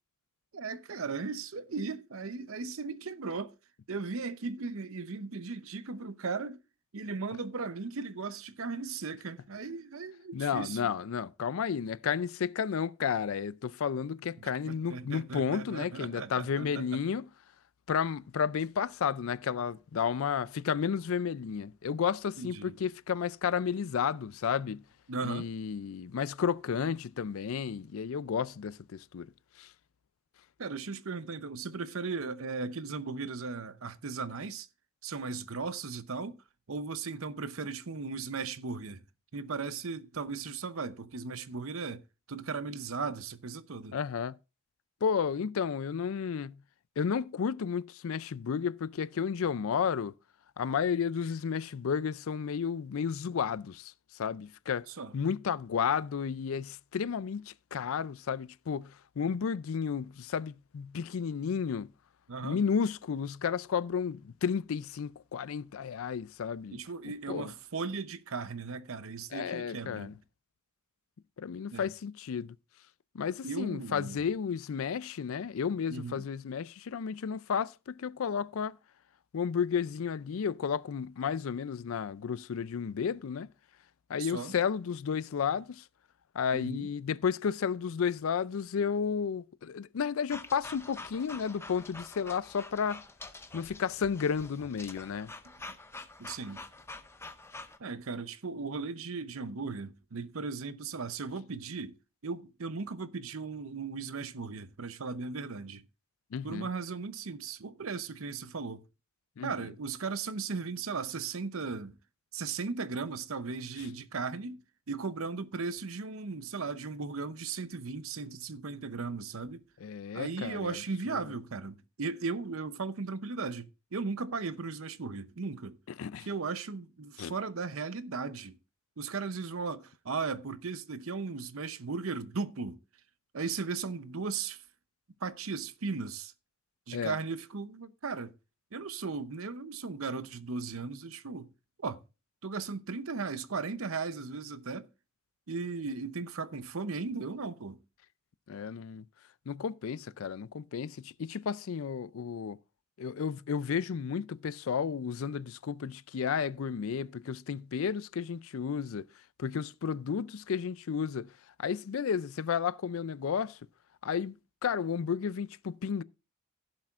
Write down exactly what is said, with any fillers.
É, cara, é isso aí. Aí, aí você me quebrou. Eu vim aqui pe- e vim pedir dica pro cara e ele manda pra mim que ele gosta de carne seca. Aí, aí é Não, difícil. não, não, calma aí, não é carne seca não, cara. Eu tô falando que é carne no, no ponto, né? Que ainda tá vermelhinho pra, pra bem passado, né? Que ela dá uma, fica menos vermelhinha. Eu gosto assim Entendi. porque fica mais caramelizado, sabe? Aham. E mais crocante também. E aí eu gosto dessa textura. Cara, deixa eu te perguntar então, você prefere é, aqueles hambúrgueres é, artesanais, que são mais grossos e tal, ou você então prefere tipo um smash burger? Que me parece, talvez seja só vai, porque smash burger é tudo caramelizado, essa coisa toda. Aham. Pô, então, eu não, eu não curto muito smash burger porque aqui onde eu moro, a maioria dos smash burgers são meio, meio zoados, sabe? Fica Só. muito aguado e é extremamente caro, sabe? Tipo, um hamburguinho, sabe, pequenininho, Aham. minúsculo, os caras cobram trinta e cinco, quarenta reais, E, sabe? tipo, Tipo, é uma pô, folha de carne, né, cara? Isso daí que me é, quebra. cara, pra mim não faz É. sentido. Mas Eu. assim, fazer o smash, né? Eu mesmo fazer Uhum. o smash, geralmente eu não faço porque eu coloco a- o hambúrguerzinho ali, eu coloco mais ou menos na grossura de um dedo, né? Aí eu Só. selo dos dois lados. Uhum. Aí depois que eu selo dos dois lados, eu. Na verdade, eu passo um pouquinho, né, do ponto de selar só pra não ficar sangrando no meio, né? Sim. É, cara, tipo, o rolê de, de hambúrguer, daí, por exemplo, sei lá, se eu vou pedir, eu, eu nunca vou pedir um, um smash burger, pra te falar bem a verdade. Por uma Uhum, razão muito simples. O preço, que nem você falou. Cara, uhum, os caras estão me servindo, sei lá, sessenta sessenta gramas, talvez, de, de carne e cobrando o preço de um, sei lá, de um burgão de cento e vinte, cento e cinquenta gramas, sabe? é, Aí cara, eu é acho inviável, absurdo. cara. Eu, eu, eu falo com tranquilidade. Eu nunca paguei por um smash burger. Nunca. Porque eu acho fora da realidade. Os caras às vezes vão lá, ah, é porque esse daqui é um smash burger duplo. Aí você vê, são duas fatias finas de É. carne. E eu fico, cara, eu não sou, eu não sou um garoto de doze anos. Eu, tipo, ó, tô gastando trinta reais, quarenta reais às vezes até, e, e tenho que ficar com fome ainda? Eu não, pô. É, não, não compensa, cara, não compensa. E, ti- e, tipo assim, o, o- eu, eu, eu vejo muito pessoal usando a desculpa de que ah, é gourmet, porque os temperos que a gente usa, porque os produtos que a gente usa. Aí, se- beleza, você vai lá comer o negócio, aí, cara, o hambúrguer vem tipo pingando.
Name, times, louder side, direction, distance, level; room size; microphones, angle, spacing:
voice 1, 0.5-3.5 3.9-6.6 6.9-10.9 14.7-16.9 22.4-22.8 25.1-25.5 30.6-34.7 35.0-36.4 36.7-39.0 39.3-42.0 42.3-44.0 55.0-55.1 62.3-62.6 66.7-70.1 71.7-71.9 73.4-74.2 75.9-76.3 84.2-84.5 86.5-86.9 95.7-95.8 96.2-96.6 97.8-102.0 102.2-105.8 106.4-108.8 109.4-112.0 112.3-114.6 114.9-119.6 120.1-125.8 126.2-128.5 129.0-132.8 133.3-134.6 135.2-136.3 136.9-138.3 138.7-141.5 141.8-142.0 142.4-144.9 145.5-147.8, right 4 dB, 70° right, 0.8 m, -37 dB
voice 2, 10.3-17.3 17.9-24.8 25.2-29.3 29.6-29.7 43.9-44.4 45.0-46.6 47.0-50.1 50.6-54.9 55.1-61.9 62.4-66.8 67.0-67.5 69.3-70.1 71.4-72.6 73.1-78.8 79.3-83.5 84.1-85.9 86.3-93.0 93.5-95.3 106.3-106.7 109.4-109.5 113.8-113.9 119.8-121.3 126.0-126.3 127.2-127.3 136.9-137.2 148.5-149.0 149.5-152.6 153.0-159.1 159.4-161.3 161.6-163.6 164.0-164.4 164.6-166.0, left 7 dB, 70° left, 0.4 m, -32 dB
sound 1, 90.3-97.8, left 2 dB, 10° left, 0.6 m, -47 dB
16.0 x 7.5 x 2.4 m
head